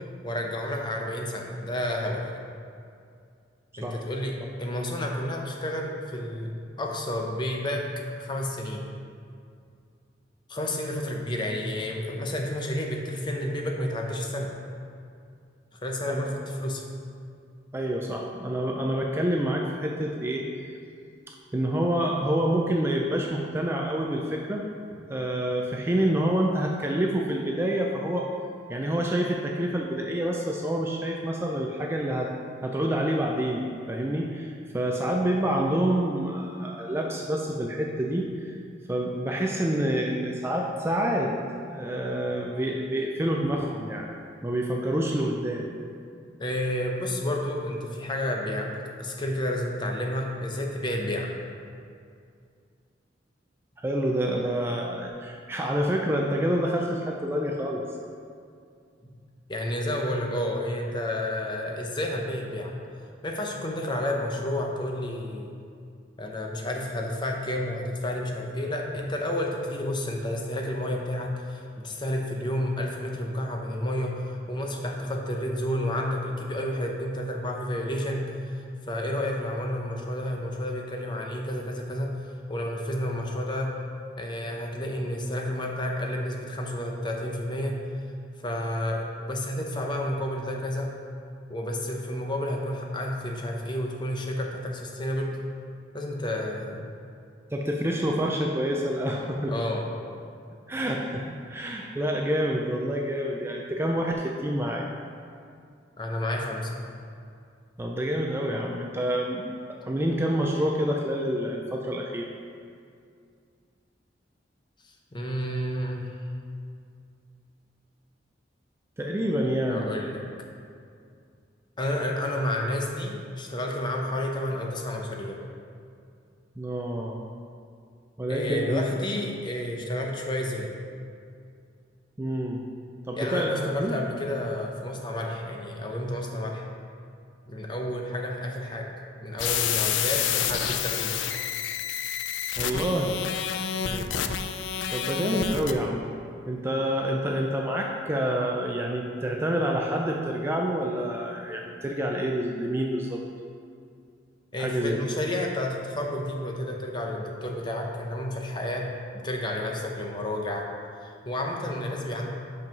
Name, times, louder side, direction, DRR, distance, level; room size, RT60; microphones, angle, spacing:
voice 1, 0.2-2.4 3.8-7.9 8.2-8.8 10.5-14.5 15.8-16.8 46.4-51.3 59.5-62.7 63.2-65.5 66.2-82.2 82.5-83.7 84.2-87.8 88.4-90.9 91.5-95.4 95.9-96.8 99.5-99.9 106.0-106.8 115.1-116.1 119.7-120.3 121.8-125.4 128.3-130.7 133.1-136.7 137.5-141.3 143.8-144.1 154.5-158.9 159.2-160.7 161.0-162.3, left 1 dB, 25° left, 1 dB, 0.7 m, -30 dB
voice 2, 17.7-20.5 21.3-24.6 25.1-28.3 28.7-32.3 32.6-38.5 38.9-41.3 41.7-44.1 44.4-45.7 53.8-57.8 97.5-99.5 100.7-104.9 107.8-109.5 109.8-112.3 119.0-119.9 126.6-127.2 128.2-128.8 132.2-132.6 133.1-134.0 142.6-143.2 144.9-146.0 146.5-153.2 154.6-155.0, equal, 15° right, 0 dB, 0.4 m, -27 dB
sound 1, 139.4-145.7, left 9 dB, 85° left, 0.4 m, -29 dB
5.4 x 5.4 x 5.2 m, 2.3 s
head